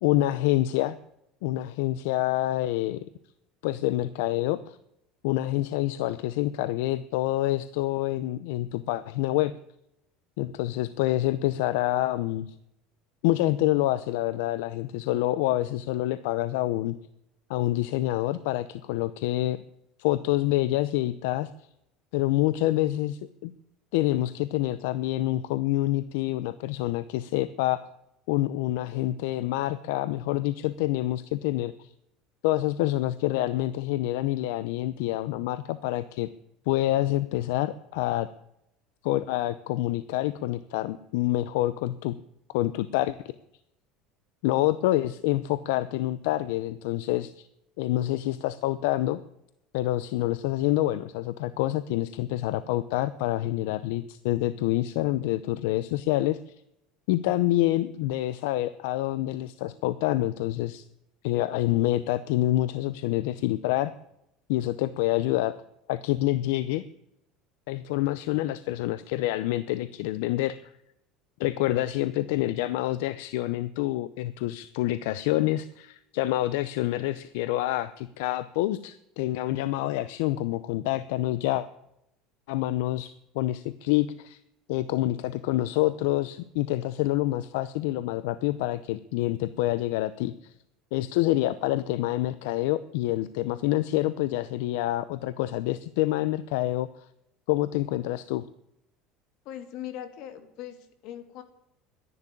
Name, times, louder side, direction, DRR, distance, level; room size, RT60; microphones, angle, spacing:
voice 1, 0.0-1.0 1.4-3.0 3.6-4.8 5.2-9.5 10.4-12.5 13.2-17.0 17.5-19.6 20.0-21.5 22.1-23.5 23.9-27.9 28.3-31.9 32.4-36.3 36.7-38.3 39.0-42.2 42.5-43.1 44.4-47.5 47.8-49.2 49.7-56.6 57.1-60.9 61.2-63.9 64.5-65.6 65.9-66.8 67.7-70.6 71.4-81.7 82.5-84.4 84.7-90.5 90.9-96.9 97.5-98.5, left 15 dB, 80° left, 15 dB, 0.6 m, -27 dB
voice 2, 99.4-101.4, left 11 dB, 60° left, 9 dB, 2.6 m, -40 dB
12.5 x 11.0 x 9.9 m, 0.82 s
supercardioid pair, 130°, 0 cm